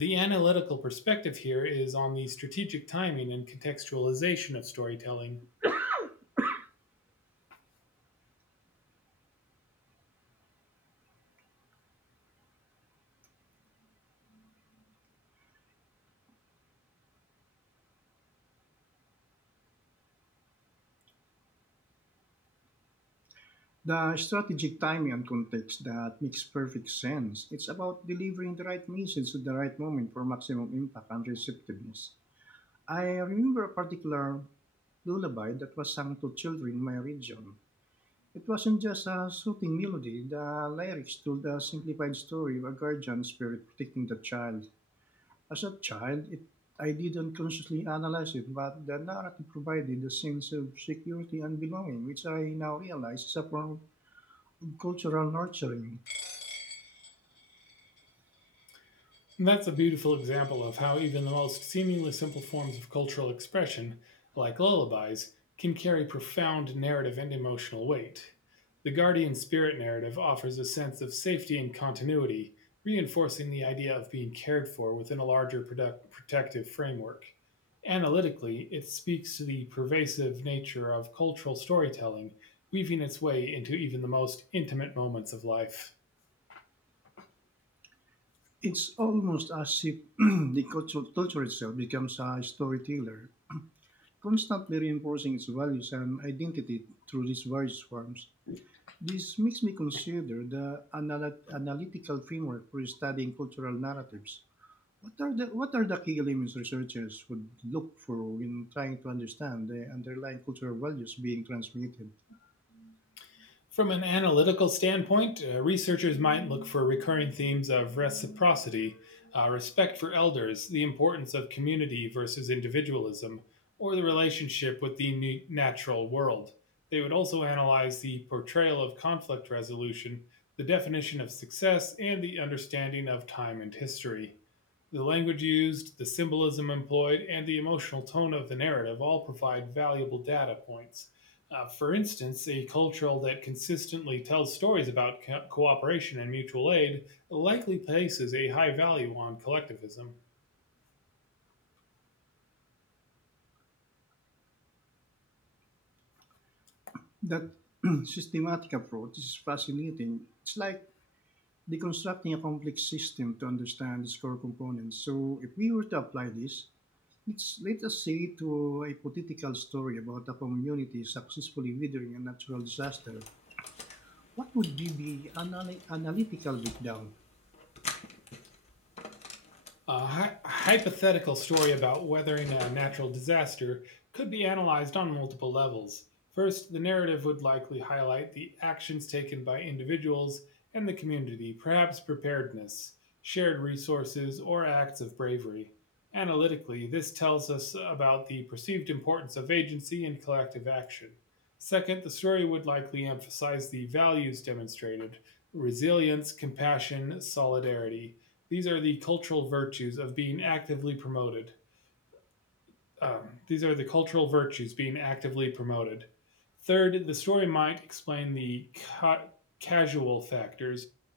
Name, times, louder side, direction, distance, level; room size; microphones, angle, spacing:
voice 1, 0.0-5.4 59.4-63.9 64.4-65.3 65.6-68.3 68.8-72.5 72.8-77.3 77.8-82.3 82.7-85.9 86.5-86.6 98.5-98.6 112.7-113.2 113.8-123.4 123.8-126.4 126.9-130.2 130.6-134.3 134.9-141.0 141.5-147.0 147.3-150.1 179.9-186.0 186.4-190.4 190.7-192.9 193.2-195.7 196.1-201.1 201.7-205.2 205.5-208.1 208.5-211.5 213.0-216.0 216.7-219.3 219.6-220.9, left 4 dB, 80° left, 0.9 m, -30 dB
voice 2, 5.6-6.7 23.4-23.5 23.8-32.1 32.5-32.6 32.9-34.5 35.0-37.6 38.5-44.7 45.5-46.4 46.8-53.8 54.6-56.0 88.6-93.6 94.2-98.3 99.0-104.4 105.0-112.1 157.2-157.5 157.8-160.8 161.7-166.6 167.3-173.2 173.9-177.1, right 1 dB, 10° right, 0.7 m, -34 dB
Coin (dropping), 56.1-62.8, left 2 dB, 55° left, 2.6 m, -48 dB
sound 1, 172.5-183.6, left 3 dB, 35° left, 1.0 m, -44 dB
8.8 x 4.9 x 4.1 m
head